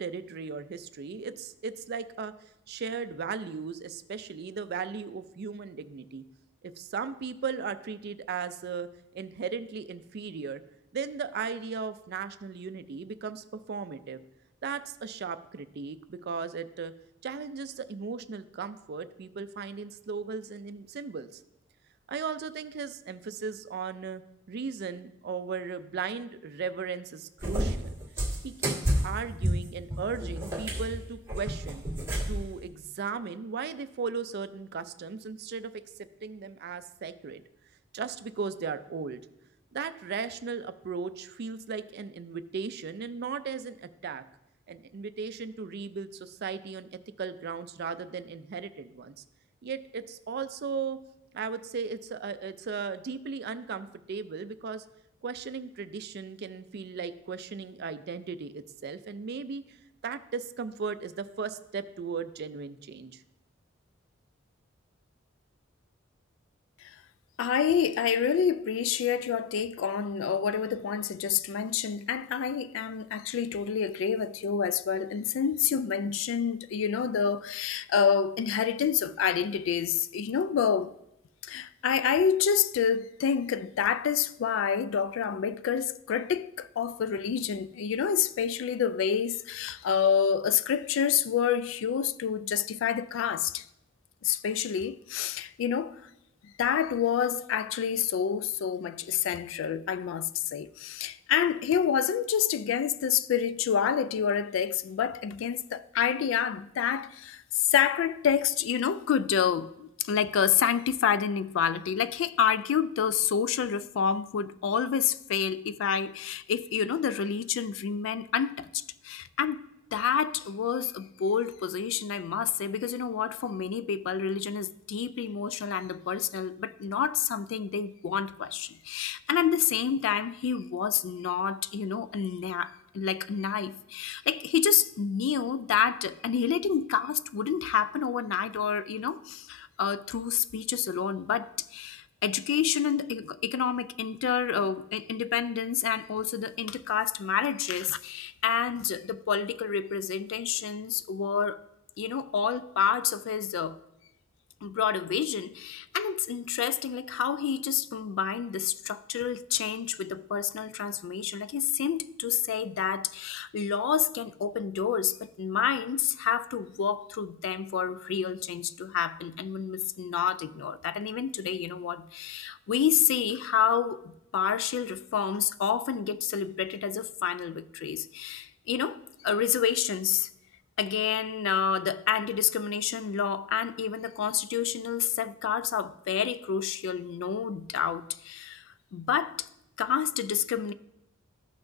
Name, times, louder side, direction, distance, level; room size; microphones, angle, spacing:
voice 1, 0.0-2.3 2.7-6.2 6.8-8.9 9.1-10.6 10.9-14.2 14.6-16.9 17.2-21.4 22.1-24.2 24.5-27.9 28.4-31.8 32.3-35.8 36.2-37.4 37.9-39.2 39.7-44.2 44.7-49.2 49.6-51.0 51.3-54.8 55.2-59.8 60.0-63.2, right 5 dB, 55° right, 0.4 m, -36 dB
Cat, 27.4-32.5, equal, 15° right, 1.8 m, -30 dB
voice 2, 67.4-80.9 81.4-93.7 94.2-96.1 96.6-119.7 119.9-151.6 152.0-153.8 154.6-180.3 180.8-188.6 188.9-189.5 189.8-190.7, left 8 dB, 70° left, 0.3 m, -28 dB
14.0 x 5.9 x 2.6 m
head